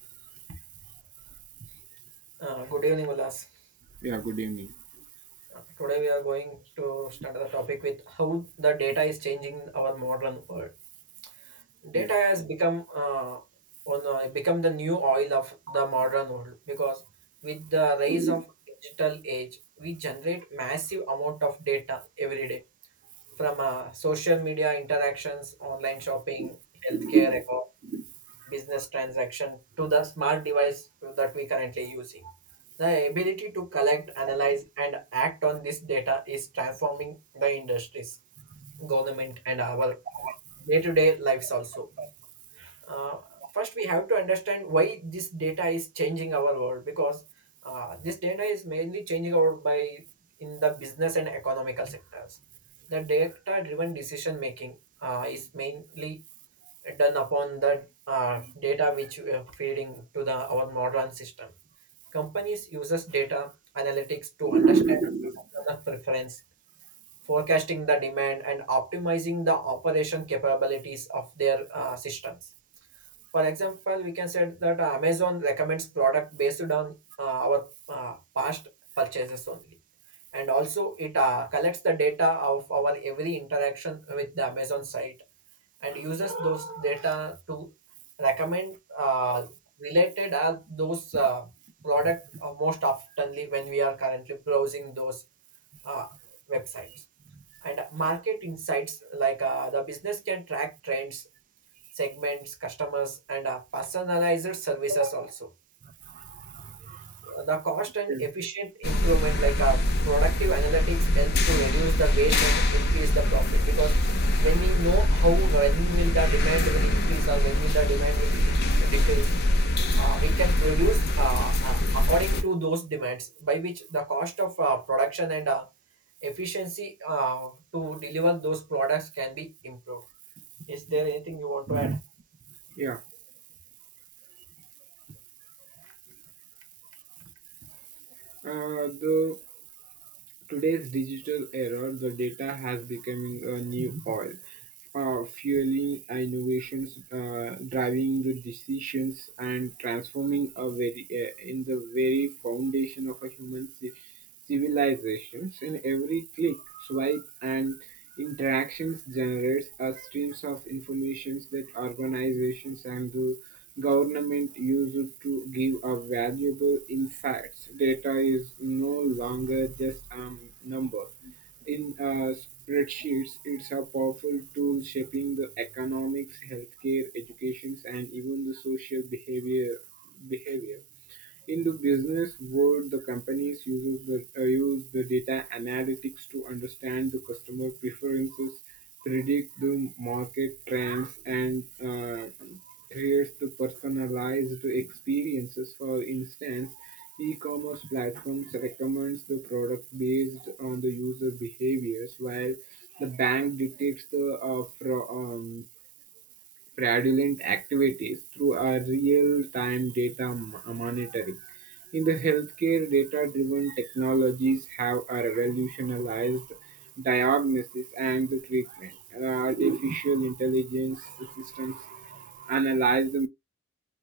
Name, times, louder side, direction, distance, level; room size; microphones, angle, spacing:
voice 1, 2.4-3.4 5.5-10.7 11.8-13.4 13.9-17.0 17.4-18.4 19.0-19.5 19.8-22.6 23.4-26.6 26.8-27.6 28.5-32.3 32.8-38.1 38.8-40.0 40.6-41.9 42.6-43.2 43.5-47.2 47.6-50.0 50.4-52.3 52.9-54.7 55.0-56.2 56.8-61.5 62.1-65.0 65.5-66.4 67.3-72.3 73.3-78.6 79.0-79.6 80.3-85.1 85.8-87.7 88.2-89.5 89.8-91.5 91.8-95.2 95.8-96.1 96.5-96.9 97.6-101.2 102.0-105.5 107.3-114.0 114.4-119.3 119.9-125.7 126.2-130.0 130.7-131.9, right 3 dB, 75° right, 0.9 m, -28 dB
voice 2, 4.0-4.7 11.9-12.1 18.1-18.4 26.4-26.5 26.9-27.4 27.8-28.0 38.7-38.8 40.2-40.3 42.0-42.1 43.4-43.5 64.4-65.4 89.3-89.4 106.1-107.4 108.1-108.3 131.7-132.0 132.8-133.0 138.4-139.4 140.5-144.6 144.9-153.9 154.5-157.8 158.2-163.4 163.8-171.1 171.7-179.8 180.2-180.8 181.5-188.5 189.0-192.6 192.9-202.6 203.0-205.6 206.8-211.5 211.9-216.6 217.0-223.3, right 4 dB, 40° right, 0.3 m, -29 dB
sound 1, 108.8-122.4, left 1 dB, 55° left, 0.6 m, -23 dB
2.8 x 2.2 x 3.2 m
head